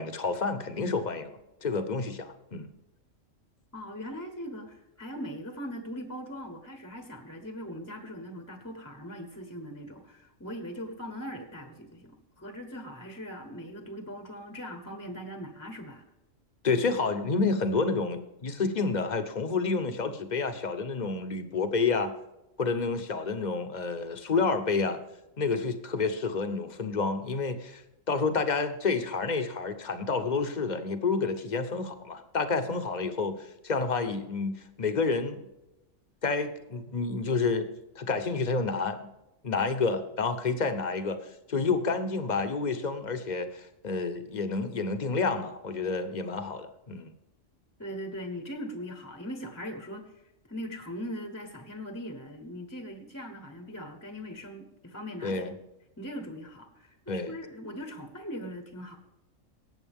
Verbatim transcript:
炒饭肯定受欢迎，这个不用去想。嗯。哦，原来这个还要每一个放在独立包装。我开始还想着，因为我们家不是有那种大托盘嘛，一次性的那种，我以为就放到那里带过去就行。合着最好还是每一个独立包装，这样方便大家拿，是吧？对，最好因为很多那种一次性的，还有重复利用的小纸杯啊，小的那种铝箔杯啊，或者那种小的那种呃塑料杯啊，那个是特别适合那种分装，因为到时候大家这一茬儿那一茬儿产的到处都是的，你不如给它提前分好嘛，大概分好了以后，这样的话，你你每个人该你你就是他感兴趣他就拿。拿一个，然后可以再拿一个，就是又干净吧，又卫生，而且呃也能也能定量嘛，我觉得也蛮好的。嗯。对对对，你这个主意好，因为小孩有时候他那个盛的在撒天落地的，你这个这样的好像比较干净卫生，也方便拿取。你这个主意好。对。是不是我觉得炒饭这个挺好。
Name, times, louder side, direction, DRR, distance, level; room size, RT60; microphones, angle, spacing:
voice 1, 0.0-2.7 16.6-22.1 22.6-25.0 25.4-27.8 28.1-35.4 36.2-37.7 38.0-39.1 39.4-47.1 55.2-55.5 57.1-57.3, left 4 dB, 40° left, 8 dB, 1.0 m, -29 dB
voice 2, 3.7-16.0 47.8-50.1 50.5-55.4 56.0-59.0, equal, 15° left, 5 dB, 0.9 m, -40 dB
18.5 x 8.2 x 3.6 m, 0.95 s
omnidirectional pair, 1.3 m